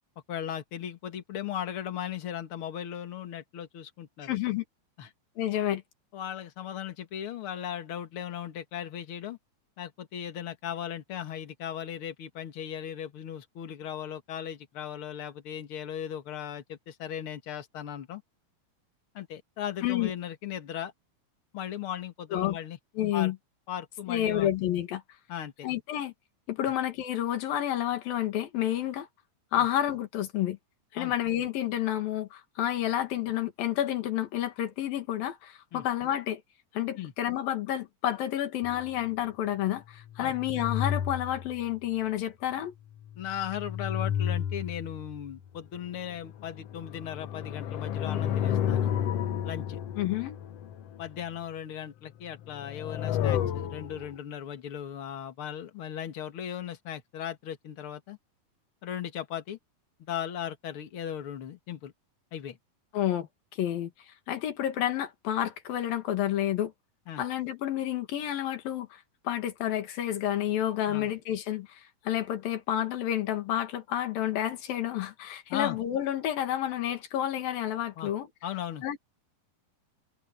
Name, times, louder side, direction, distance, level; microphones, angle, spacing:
voice 1, 0.3-4.4 5.0-5.1 6.1-9.4 9.8-18.2 19.1-20.9 21.5-22.8 23.1-23.3 23.7-24.5 25.3-25.7 26.6-26.7 29.6-29.7 31.0-31.1 35.7-35.8 37.0-37.1 40.2-40.4 43.2-48.9 49.4-49.8 51.0-58.2 58.8-59.6 60.0-61.9 62.3-62.6 67.1-67.2 70.9-71.1 75.5-75.8 78.0-78.1 78.4-78.9, left 9 dB, 45° left, 2.1 m, -37 dB
voice 2, 4.2-4.6 5.4-5.8 19.8-20.1 22.3-22.6 23.0-23.4 24.1-25.0 25.6-26.1 26.5-29.1 29.5-30.6 30.9-36.4 36.7-42.7 50.0-50.4 62.9-63.3 63.5-63.9 64.3-66.7 67.2-69.0 69.3-78.3 78.8-79.0, left 12 dB, 85° left, 3.6 m, -30 dB
piano dopplers, 38.6-38.9 40.1-41.7 43.0-45.3 46.0-51.2 52.4-54.1, left 10 dB, 65° left, 1.6 m, -32 dB
omnidirectional pair, 4.0 m